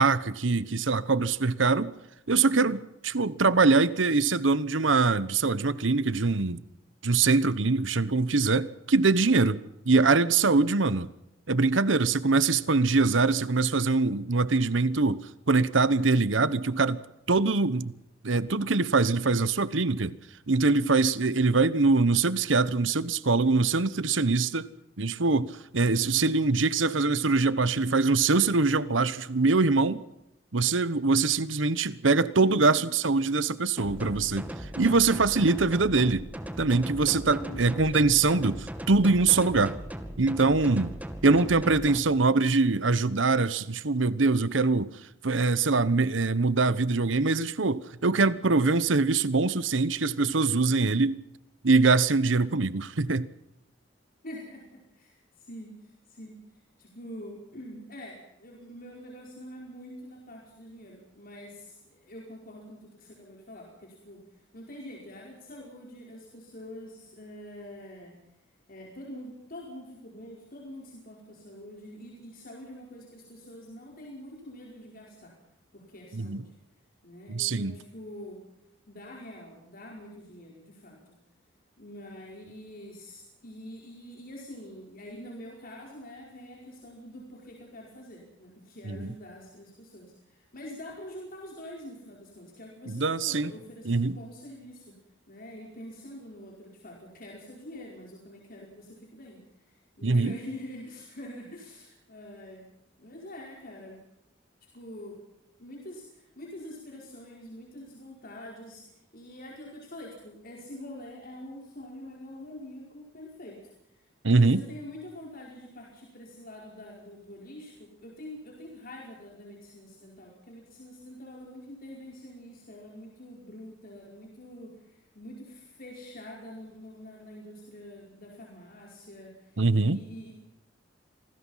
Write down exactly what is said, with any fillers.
vaca que, que, sei lá, cobra super caro. Eu só quero, tipo, trabalhar e ter e ser dono de uma, de, sei lá, de uma clínica, de um, de um centro clínico, chame como quiser, que dê dinheiro. E a área de saúde, mano, é brincadeira. Você começa a expandir as áreas, você começa a fazer um, um atendimento conectado, interligado, que o cara, todo, é, tudo que ele faz, ele faz na sua clínica. Então ele faz, ele vai no, no seu psiquiatra, no seu psicólogo, no seu nutricionista. E, tipo, é, se, se ele um dia quiser fazer uma cirurgia plástica, ele faz no seu cirurgião plástico, tipo, meu irmão, você, você simplesmente pega todo o gasto de saúde dessa pessoa para você. E você facilita a vida dele também, que você está é, condensando tudo em um só lugar. Então, eu não tenho a pretensão nobre de ajudar, a, tipo, meu Deus, eu quero, é, sei lá, me- é, mudar a vida de alguém, mas, é, tipo, eu quero prover um serviço bom o suficiente que as pessoas usem ele e gastem um dinheiro comigo. Sim, sim. Tipo, é, eu- o meu negócio não é muito na parte do dinheiro, mas eu concordo com tudo que você acabou de falar, porque, tipo, não tem jeito, é a área de saúde, as pessoas, é, é, todo mundo, todo mundo fica doente, todo mundo se importa com a saúde, e, e saúde é uma coisa que as pessoas não têm muito medo de gastar, porque é Uhum. saúde, né? Então, Sim. tipo, dá real, dá muito dinheiro, de fato. Mas, e, e, e assim, aí no meu caso, né, vem a questão do, do porquê que eu quero fazer, né, que é Uhum. ajudar as três pessoas. Mas dá para juntar os dois, no final das contas, que é o que você Dá, falou, sim. oferecer um Uhum. bom serviço, né, e pensando no outro, de fato, eu quero seu dinheiro, mas eu também quero que você fique bem. E Uhum. aí, ai, mas é, cara, tipo, muitas, muitas aspirações, muitas vontades, e é aquilo que eu te falei, tipo, esse rolê é um sonho megalomaníaco perfeito. Mas eu Uhum. tenho muita vontade de partir para esse lado da- do, do holístico. Eu tenho, eu tenho raiva da, da medicina ocidental, porque a medicina ocidental ela é muito intervencionista, ela é muito bruta, ela é muito, muito fechada no- no- na, na indústria da farmácia. Uhum. E,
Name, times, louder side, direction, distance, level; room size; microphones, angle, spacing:
voice 1, 0.0-1.9 2.3-6.6 7.0-9.6 9.8-11.1 11.5-17.0 17.3-17.9 18.2-20.1 20.5-24.7 25.0-30.0 30.5-34.5 34.8-36.3 36.6-39.8 40.2-40.9 41.2-44.9 45.2-51.2 51.6-53.3 76.1-76.4 77.3-77.7 88.9-89.1 92.9-93.5 93.8-94.1 100.0-100.3 114.2-114.6 129.6-130.0, right 3 dB, 85° right, 1.1 m, -23 dB
voice 2, 32.4-32.9 37.4-37.8 54.2-68.1 68.7-75.3 75.7-76.6 77.0-78.4 78.9-81.2 81.8-95.0 95.3-102.7 103.0-104.0 104.7-105.2 105.6-114.1 114.3-130.3, left 1 dB, 50° left, 4.9 m, -45 dB
sound 1, 33.8-42.0, equal, 10° right, 2.1 m, -38 dB
27.5 x 20.0 x 5.7 m
head